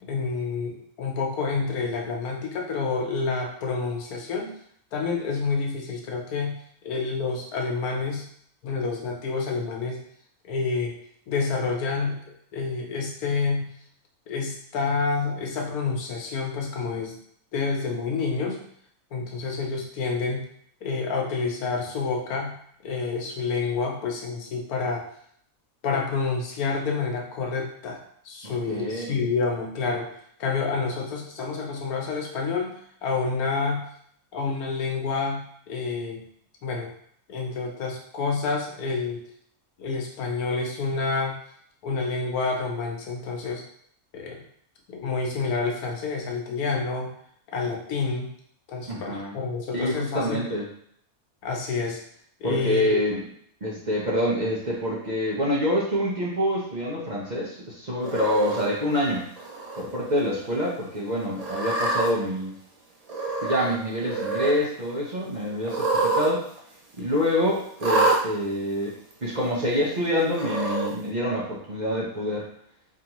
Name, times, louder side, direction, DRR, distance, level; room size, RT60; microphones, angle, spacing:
voice 1, 0.0-4.5 4.9-6.6 6.8-8.3 8.6-10.0 10.4-10.9 11.3-12.2 12.5-13.7 14.3-17.2 17.5-18.6 19.1-20.4 20.8-22.5 22.8-25.0 25.8-28.0 28.2-30.1 30.4-33.8 34.3-36.2 36.6-36.9 37.3-39.2 39.8-41.4 41.8-43.6 44.1-44.4 44.9-47.1 47.5-48.3 48.7-50.5 51.4-52.0 52.4-53.0, left 4 dB, 85° left, 0 dB, 1.3 m, -28 dB
voice 2, 28.4-29.1 48.9-49.4 49.7-50.7 52.4-53.2 53.6-59.3 59.7-62.5 63.4-66.4 67.0-68.9 69.2-72.5, equal, 40° right, -5 dB, 0.7 m, -26 dB
Cat, 58.0-58.6 59.4-59.8 60.2-60.3 61.4-62.1 63.1-63.7 64.0-64.6 65.6-66.3 66.6-66.7 67.8-68.2 69.1-69.2 70.3-70.9, right 3 dB, 75° right, 0.3 m, -26 dB
4.9 x 2.6 x 2.9 m, 0.66 s
omnidirectional pair, 1.5 m